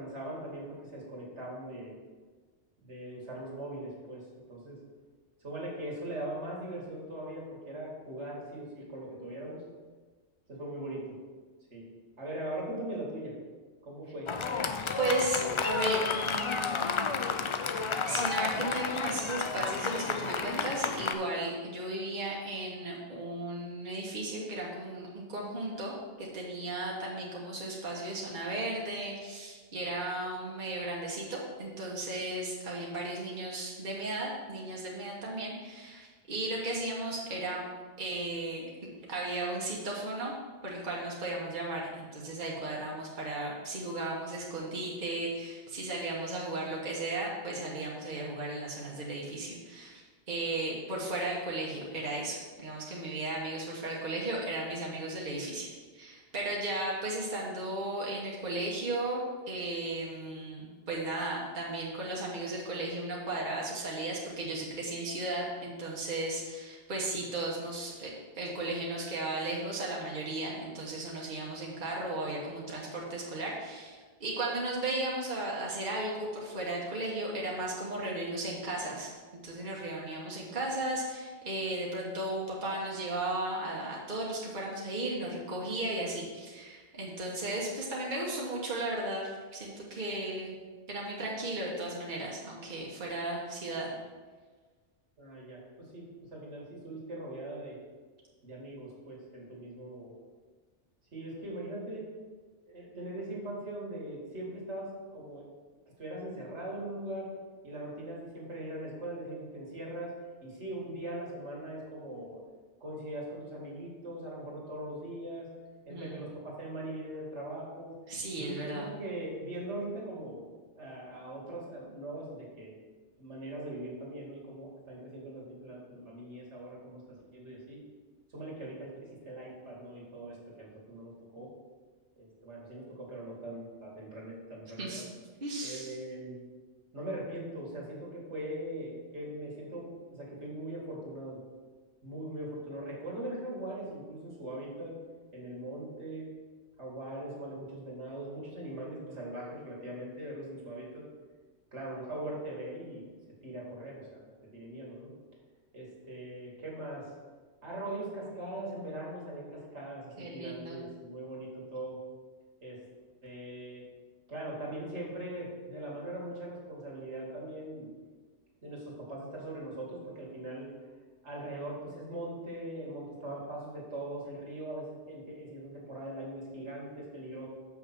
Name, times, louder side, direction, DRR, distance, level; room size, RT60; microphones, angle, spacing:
voice 1, 0.0-1.9 2.8-4.2 4.5-4.8 5.4-9.6 10.5-11.2 11.7-11.8 12.2-13.3 13.8-14.3 95.2-97.8 98.4-100.2 101.1-102.0 102.7-105.5 106.0-107.3 107.6-110.1 110.4-112.4 112.8-115.5 115.9-117.9 118.4-120.4 120.7-122.7 123.2-127.0 127.3-127.8 128.3-131.5 132.2-135.1 135.6-136.4 136.9-141.4 142.0-145.0 145.3-146.3 146.8-151.0 151.7-153.0 153.4-155.1 155.7-157.1 157.6-162.0 162.6-162.8 163.2-163.8 164.3-167.9 168.6-170.7 171.2-177.5, right 1 dB, 80° right, -3 dB, 2.5 m, -41 dB
Fireworks, 14.3-21.1, left 5 dB, 55° left, 0.3 m, -32 dB
voice 2, 15.0-17.1 18.0-37.6 38.0-38.7 39.1-40.3 40.6-79.1 79.4-90.6 90.9-93.9 115.9-116.2 118.1-118.9 134.8-135.1 135.4-136.0 160.2-160.8, right 2 dB, 45° right, -3 dB, 1.4 m, -35 dB
7.1 x 5.9 x 6.0 m, 1.4 s
omnidirectional pair, 1.2 m